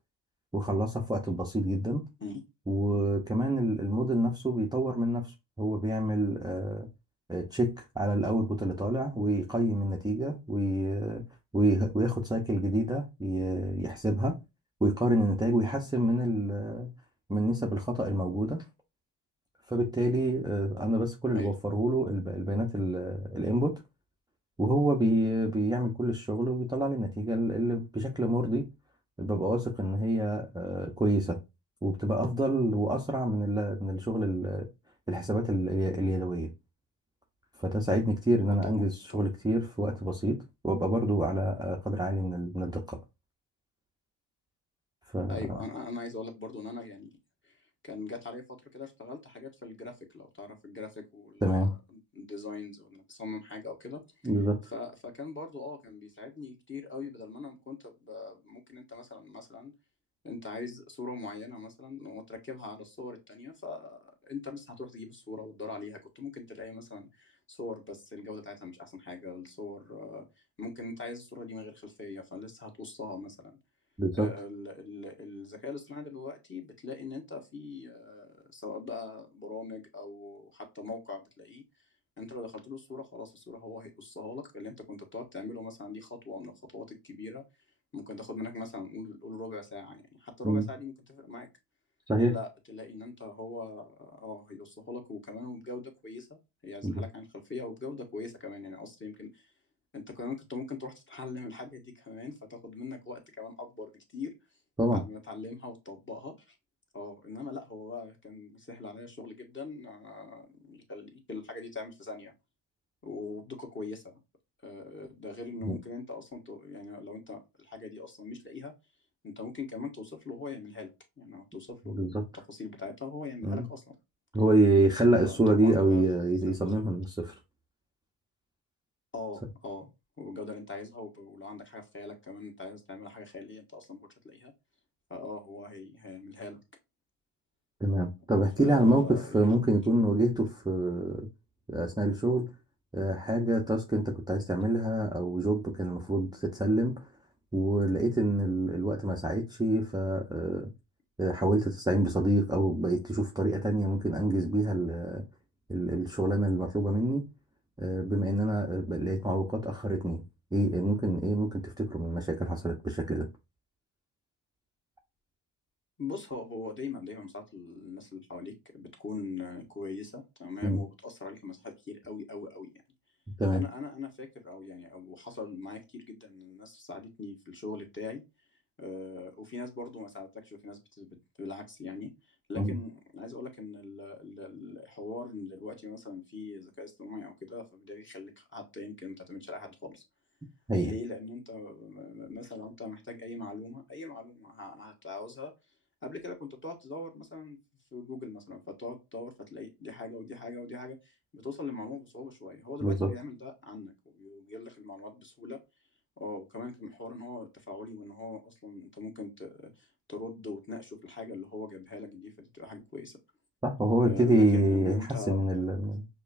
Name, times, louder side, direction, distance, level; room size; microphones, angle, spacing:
voice 1, 0.5-2.0 2.7-6.9 7.3-11.2 11.5-14.4 14.8-16.9 17.3-18.6 19.7-23.8 24.6-28.7 29.2-31.4 31.8-34.7 35.1-36.5 37.6-43.0 45.1-45.6 51.4-51.7 54.2-54.6 74.0-74.3 90.4-90.7 92.1-92.4 96.8-96.9 104.8-105.0 115.6-115.8 121.9-122.2 123.4-123.7 124.3-127.3 137.8-141.3 141.7-142.5 142.9-147.1 147.5-150.7 151.2-155.2 155.7-157.3 157.8-160.2 160.5-163.3 170.6-170.8 173.4-173.6 182.6-182.8 190.7-190.9 202.8-203.1 213.6-216.1, right 1 dB, 10° right, 0.7 m, -27 dB
voice 2, 38.5-38.8 39.1-39.3 45.3-47.1 47.4-47.5 47.8-51.5 51.9-54.0 54.7-59.7 60.2-70.2 70.6-73.4 74.2-81.6 82.2-87.4 87.9-91.5 92.2-99.5 99.9-104.3 104.9-106.5 106.9-112.3 113.0-114.2 114.6-118.7 119.2-123.8 125.2-126.0 126.5-126.6 129.1-129.9 130.2-134.5 135.1-136.6 138.6-139.8 166.0-172.7 173.5-178.2 178.8-182.1 182.5-190.0 190.8-195.5 196.0-197.6 197.9-205.6 206.2-213.2 214.0-215.6, left 3 dB, 25° left, 1.4 m, -41 dB
5.4 x 2.2 x 2.5 m
supercardioid pair, 65°, 47 cm